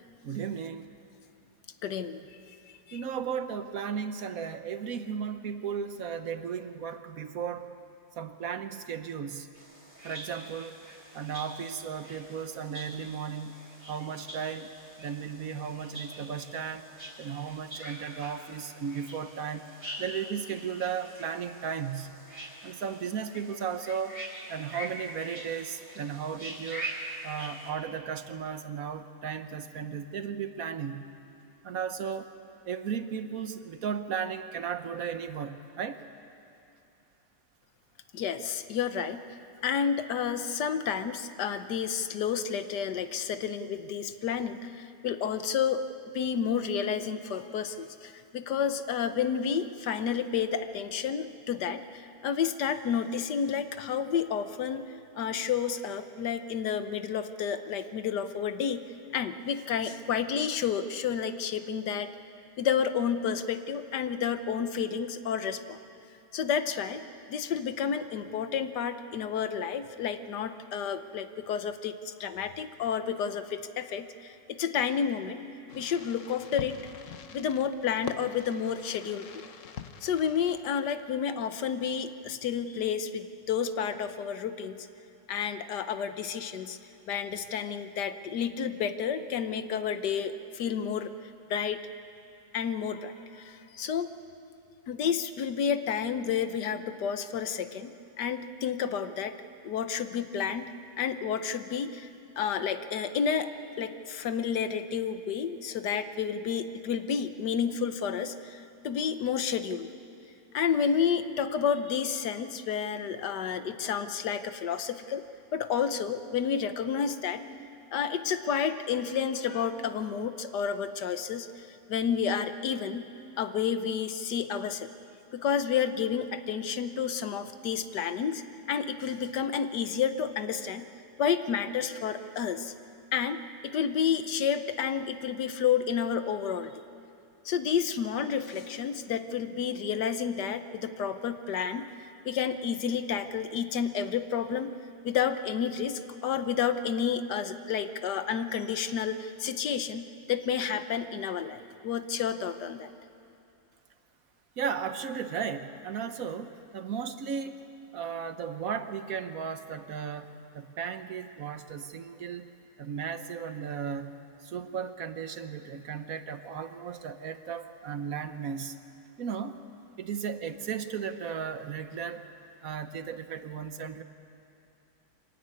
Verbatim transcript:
Good evening. Good evening. You know about the plannings and uh, every human people's uh, they're doing work before some planning schedules. For example, an office uh, people's and the early morning, how much time, then will be how much reach the bus stand, then how much enter the office and before time. Then will be schedule the planning times. And some business peoples also, and how many varieties, then how did you uh, order the customers and how time to spend this. They will be planning and also every people's without planning cannot do the any work, right? Yes, you're right. And uh, sometimes uh, these slow slate- like settling with these planning will also be more realizing for persons because uh, when we finally pay the attention to that, uh, we start noticing like how we often uh, shows up like in the middle of the like middle of our day, and we ki- quietly show show like shaping that with our own perspective and with our own feelings or response. So that's why this will become an important part in our life, like not uh, like because of its dramatic or because of its effects. It's a tiny moment. We should look after it with a more planned or with a more scheduled way. So we may uh, like we may often be still placed with those part of our routines and uh, our decisions by understanding that little better can make our day feel more bright and more bright. So this will be a time where we have to pause for a second and think about that what should be planned and what should be uh, like uh, in a like familiarity way, so that we will be it will be meaningful for us to be more scheduled. And when we talk about this sense, well, uh, it sounds like a philosophical, but also when we recognize that uh, it's a quite influenced about our moods or our choices when we are even a way we see ourselves, because we are giving attention to some of these plannings, and it will become an easier to understand why it matters for us, and it will be shaped and it will be flowed in our overall day. So these small reflections that will be realizing that with a proper plan, we can easily tackle each and every problem without any risk or without any uh, like uh, unconditional situation that may happen in our life. What's your thought on that? Yeah, absolutely right. And also, the mostly uh, the what we can was that uh, the pancake was the single, the massive and the super condition with a contact of almost a earth of and land mass. You know, it is a access to that uh, regular uh, three thirty-five to one seventy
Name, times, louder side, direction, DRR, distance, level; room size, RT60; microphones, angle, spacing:
voice 1, 0.2-0.9 2.9-7.7 8.2-9.5 10.0-10.8 11.1-13.6 13.9-16.9 17.2-19.7 20.0-22.2 22.6-24.2 24.5-26.9 27.2-31.1 31.6-32.3 32.6-36.0 154.6-157.6 157.9-162.5 162.8-164.1 164.4-168.8 169.2-169.6 170.0-172.2 172.6-174.0, right 7 dB, 60° right, 10 dB, 1.3 m, -35 dB
voice 2, 1.8-2.2 2.9-3.0 38.1-39.2 39.6-45.8 46.1-58.8 59.1-62.1 62.6-65.8 66.3-75.4 75.7-76.8 77.3-79.3 80.0-84.9 85.3-86.8 87.1-91.8 92.5-94.1 94.9-99.4 99.6-102.1 102.4-103.5 103.8-109.9 110.5-115.2 115.5-117.4 117.9-123.0 123.4-124.9 125.3-128.4 128.7-130.9 131.2-132.7 133.1-136.8 137.4-141.9 142.2-144.7 145.0-152.9, left 7 dB, 90° left, 10 dB, 1.5 m, -30 dB
sound 1, 9.5-27.7, right 1 dB, 25° right, 3.8 m, -44 dB
Fireworks, 75.7-81.3, left 7 dB, 55° left, 1.2 m, -44 dB
24.5 x 16.0 x 9.6 m, 2.7 s
omnidirectional pair, 1.7 m